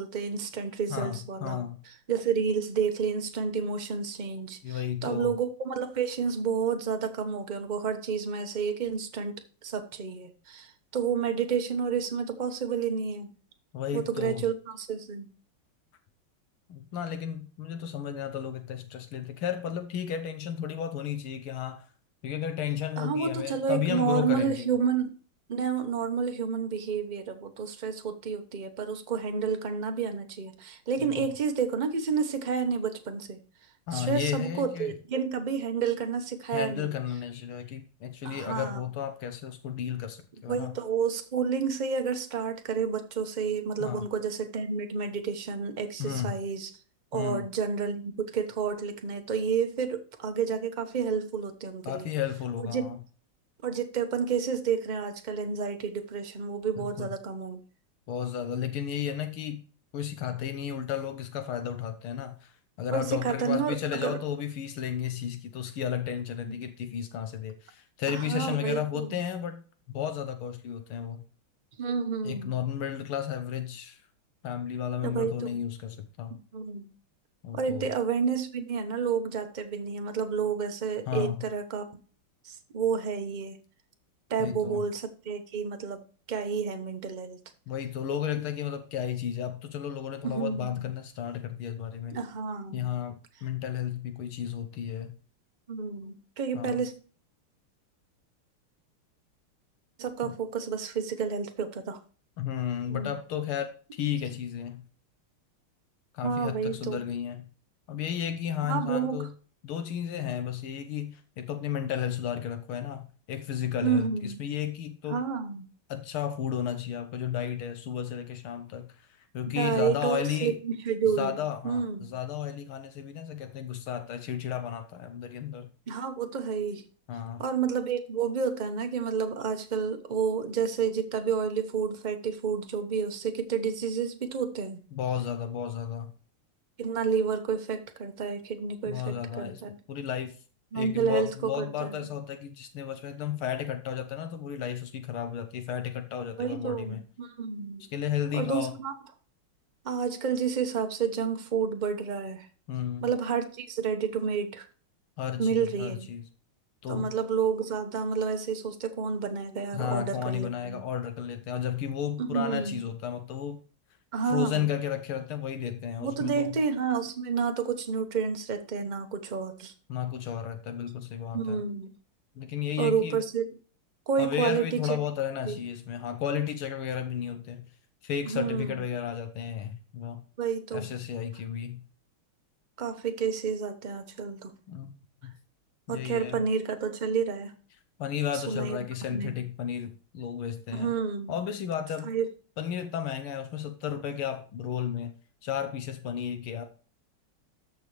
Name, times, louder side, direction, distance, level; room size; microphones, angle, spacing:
voice 1, 0.0-1.6 2.1-13.3 13.9-15.3 23.0-25.1 25.5-33.4 33.9-36.9 38.2-38.8 40.5-46.7 47.1-52.1 52.6-52.9 53.6-57.6 62.9-64.2 66.4-66.6 68.1-69.2 71.8-72.5 75.0-75.5 76.3-76.9 77.5-81.9 82.4-83.6 84.3-86.0 86.3-87.4 90.2-90.8 92.1-92.9 95.7-96.9 100.0-102.0 102.9-103.1 106.2-107.0 108.6-109.3 113.8-114.4 115.1-115.7 119.5-122.1 125.9-126.8 127.4-134.8 136.8-139.8 140.7-142.1 146.4-147.9 148.3-148.9 149.8-152.5 153.0-154.6 155.4-156.1 156.9-160.8 162.2-162.8 164.1-164.7 166.0-169.7 171.3-171.9 172.8-173.4 174.1-175.0 175.4-175.6 178.2-178.8 180.4-180.9 182.8-184.5 185.9-187.5 188.3-189.3 190.7-191.3 192.0-192.3, right 6 dB, 35° right, 0.7 m, -30 dB
voice 2, 0.9-1.8 4.6-5.3 13.7-14.4 16.7-21.9 22.2-24.7 31.0-31.3 33.9-34.9 36.5-40.8 43.8-44.1 46.0-46.4 47.1-47.5 51.9-53.0 56.8-57.2 58.1-59.6 59.9-62.5 62.8-69.6 69.9-71.2 72.2-74.0 74.4-76.4 77.4-77.9 81.1-81.5 84.4-84.8 87.7-92.2 92.7-95.2 96.5-96.8 100.2-100.4 102.4-104.8 106.1-107.5 107.9-109.3 109.6-115.2 115.9-119.1 119.3-120.6 121.2-125.7 127.1-127.4 134.9-136.1 138.9-139.6 139.9-140.4 140.7-147.0 147.9-148.8 152.7-153.1 155.2-156.2 156.8-157.2 159.7-163.6 164.3-166.6 169.9-171.6 172.4-173.2 174.2-177.7 178.0-180.3 180.7-181.8 184.7-185.0 185.2-185.4 185.9-186.4 188.0-190.9 191.3-192.1 192.6-195.1 195.4-196.6, left 9 dB, 80° left, 1.8 m, -33 dB
13.5 x 5.5 x 3.2 m
omnidirectional pair, 2.3 m